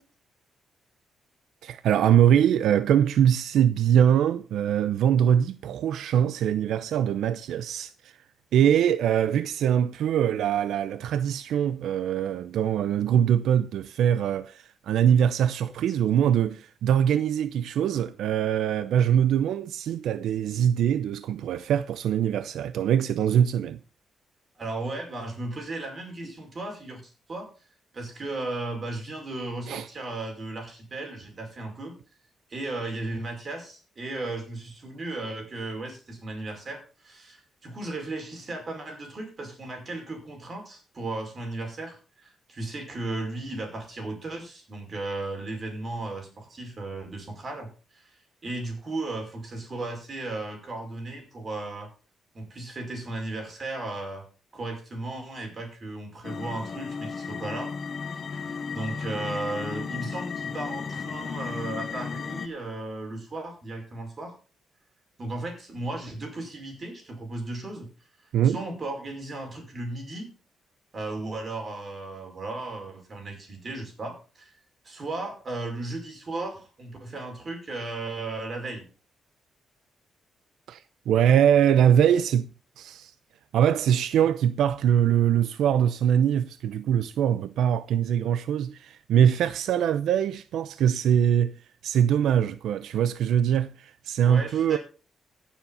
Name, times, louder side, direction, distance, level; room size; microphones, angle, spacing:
voice 1, 1.6-8.1 8.5-23.8 29.7-29.9 68.3-68.6 80.7-80.8 81.1-82.5 82.8-83.1 83.5-91.6 91.8-94.8, right 9 dB, 85° right, 0.6 m, -23 dB
voice 2, 24.6-27.5 27.9-32.0 32.5-48.2 48.4-51.9 52.3-54.3 54.5-57.7 58.1-64.3 65.2-67.9 68.4-70.3 70.9-74.5 74.8-78.8 94.2-94.8, right 2 dB, 35° right, 5.5 m, -35 dB
sound 1, 56.2-62.5, left 5 dB, 45° left, 1.2 m, -34 dB
15.5 x 7.3 x 5.6 m
cardioid pair, 135°, 0 cm